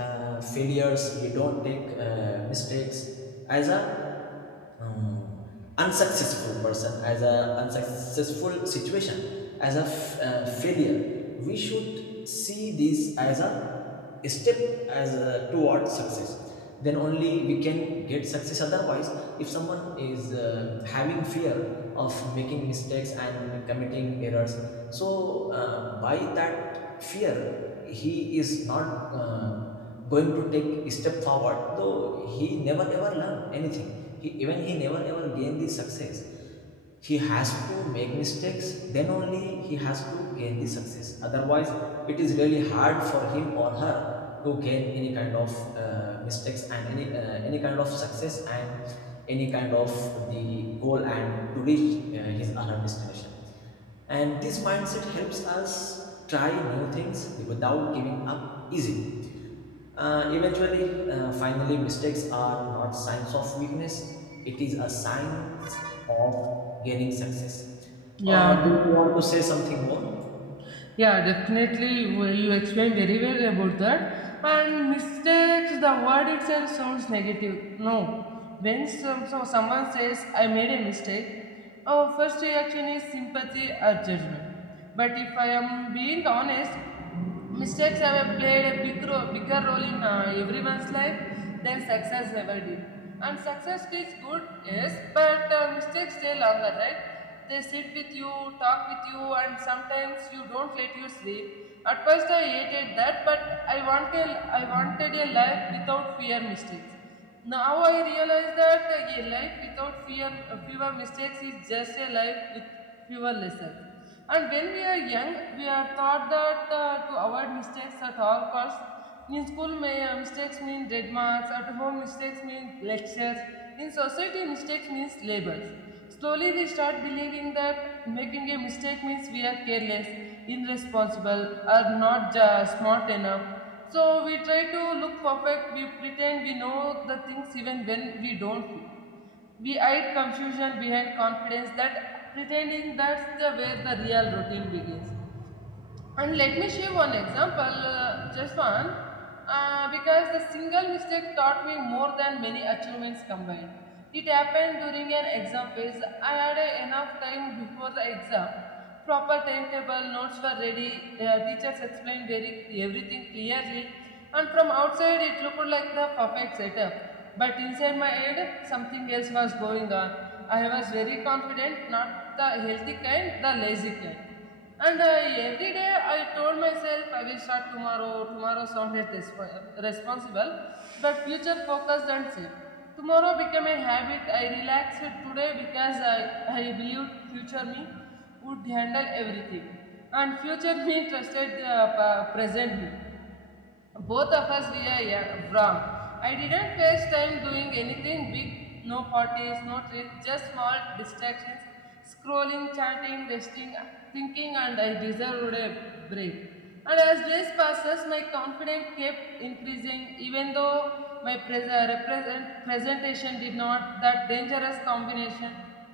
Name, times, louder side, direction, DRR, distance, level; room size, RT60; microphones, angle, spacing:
voice 1, 0.0-3.1 3.5-3.9 4.8-5.5 5.8-9.2 9.6-11.0 11.4-11.9 12.3-16.3 16.8-21.7 21.9-24.6 24.9-26.6 27.0-27.5 27.8-29.6 30.0-33.9 34.2-36.2 37.0-41.7 42.1-44.1 44.4-48.9 49.3-53.3 54.1-56.0 56.3-58.4 58.7-59.0 59.9-64.0 64.4-65.6 66.1-66.4 66.8-67.6 68.3-70.1, left 1 dB, 45° left, 4 dB, 1.3 m, -27 dB
voice 2, 65.6-66.1 68.2-68.7 70.6-78.1 78.6-81.3 81.9-84.5 84.9-97.0 97.5-101.4 101.8-106.8 107.4-112.6 113.1-113.8 114.3-118.8 119.3-123.5 123.8-125.6 126.2-130.1 130.5-133.5 133.9-138.8 139.6-142.0 142.3-149.1 149.4-153.7 154.1-158.6 159.1-163.9 164.3-167.0 167.4-170.2 170.5-174.2 174.8-180.5 180.8-182.5 183.0-188.0 188.4-189.6 190.1-192.9 193.9-201.6 202.2-203.9 204.1-205.8 206.1-206.3 206.9-211.0 211.2-215.7, right 3 dB, 20° right, 8 dB, 0.6 m, -27 dB
17.5 x 7.0 x 8.0 m, 2.8 s
head